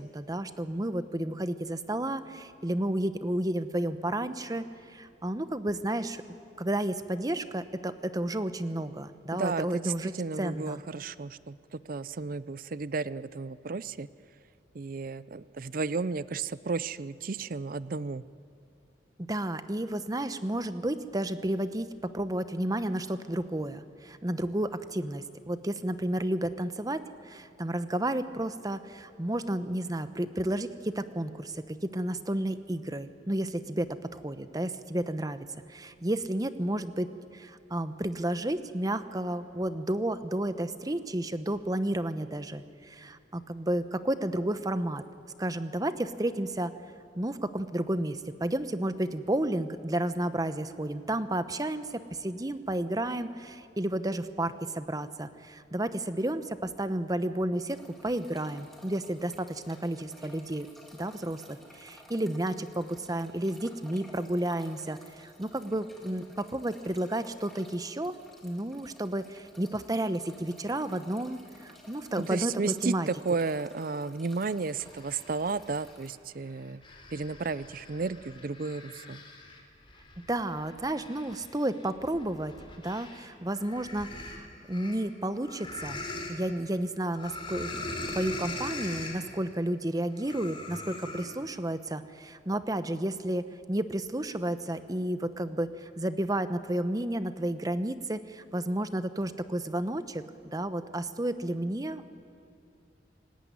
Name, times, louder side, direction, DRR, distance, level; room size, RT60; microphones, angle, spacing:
voice 1, 0.0-6.2 6.6-10.1 10.4-10.8 19.2-45.0 45.4-46.7 47.2-60.7 60.9-68.2 68.4-72.5 72.8-73.1 80.3-82.5 82.8-87.8 88.1-102.1, right 1 dB, 20° right, 11 dB, 0.9 m, -32 dB
voice 2, 9.3-14.1 14.7-18.2 72.3-76.8 77.1-79.2, right 4 dB, 50° right, 17 dB, 0.5 m, -33 dB
sound 1, 57.6-76.1, left 1 dB, ahead, 3.2 m, -55 dB
sound 2, 74.8-75.9 76.5-83.3 83.5-86.3 87.1-89.2 90.1-91.4, left 2 dB, 30° left, 3.1 m, -41 dB
26.5 x 18.0 x 9.6 m, 2.4 s
head